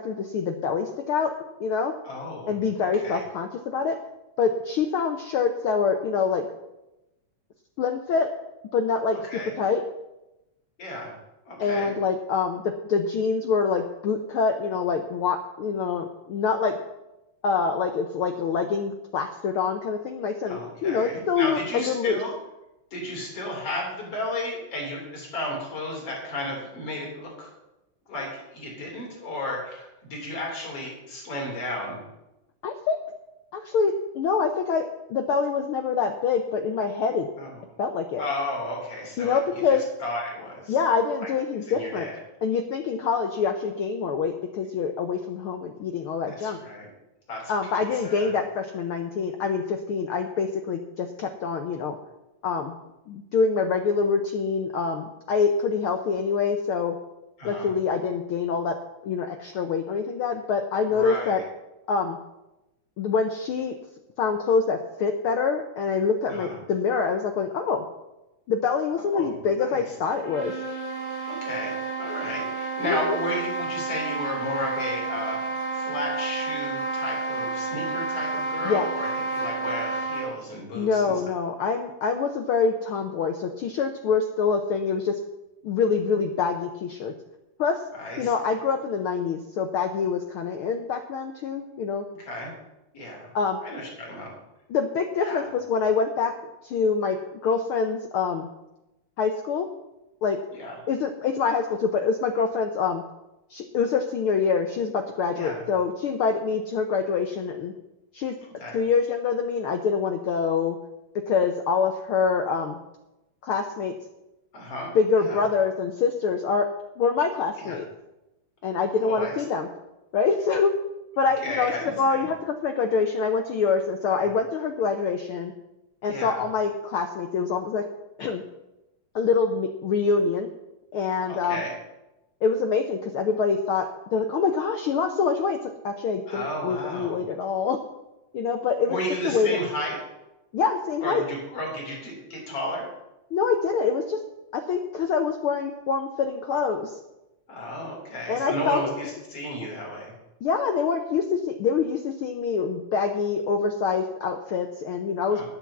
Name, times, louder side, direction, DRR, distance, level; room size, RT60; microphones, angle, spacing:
voice 1, 0.0-1.3 1.6-1.9 2.5-4.0 4.4-6.4 7.8-8.3 8.7-9.2 9.6-9.8 11.6-16.8 17.4-22.2 32.6-33.0 33.5-37.3 37.8-38.2 39.2-39.8 40.7-42.1 42.4-46.6 47.5-52.0 52.4-52.7 53.1-57.0 57.4-58.8 59.0-61.4 61.9-62.2 63.0-63.8 64.2-67.9 68.5-70.5 72.8-73.2 78.6-78.9 80.7-85.2 85.6-87.1 87.6-87.8 88.2-92.0 93.3-93.6 94.7-96.3 96.6-97.2 97.4-98.5 99.2-99.7 100.2-100.4 100.9-103.0 103.5-107.7 108.1-108.3 108.7-110.8 111.3-112.8 113.4-113.9 114.9-116.7 117.0-117.8 118.6-119.7 120.1-120.7 121.2-125.5 126.0-127.8 128.2-128.4 129.1-130.5 130.9-131.6 132.4-135.6 135.8-137.8 138.3-139.0 139.2-139.6 140.5-141.2 143.3-144.2 144.5-147.0 148.3-148.8 150.4-155.4, left 5 dB, 90° left, 6 dB, 1.2 m, -25 dB
voice 2, 2.0-2.5 2.8-3.2 9.3-9.5 10.8-11.1 11.5-11.9 20.5-22.3 22.9-27.5 28.1-32.0 37.4-37.5 38.2-39.4 39.7-40.8 41.2-41.3 41.7-42.2 46.3-46.9 47.3-48.3 57.4-57.7 60.9-61.4 66.3-66.6 69.1-69.8 71.3-81.1 87.9-88.3 92.2-92.5 92.9-93.3 93.6-94.3 95.2-95.5 100.5-100.8 105.3-105.6 108.6-108.8 114.5-115.4 117.6-117.8 119.0-119.3 121.4-122.3 124.1-124.3 126.1-126.4 131.3-131.7 136.3-137.2 138.9-140.0 141.0-142.9 147.5-150.1 155.3-155.4, left 1 dB, 50° left, -1 dB, 4.6 m, -33 dB
sound 1, 70.1-80.4, right 3 dB, 20° right, 4.8 m, -30 dB
11.0 x 8.7 x 7.1 m, 0.95 s
omnidirectional pair, 3.5 m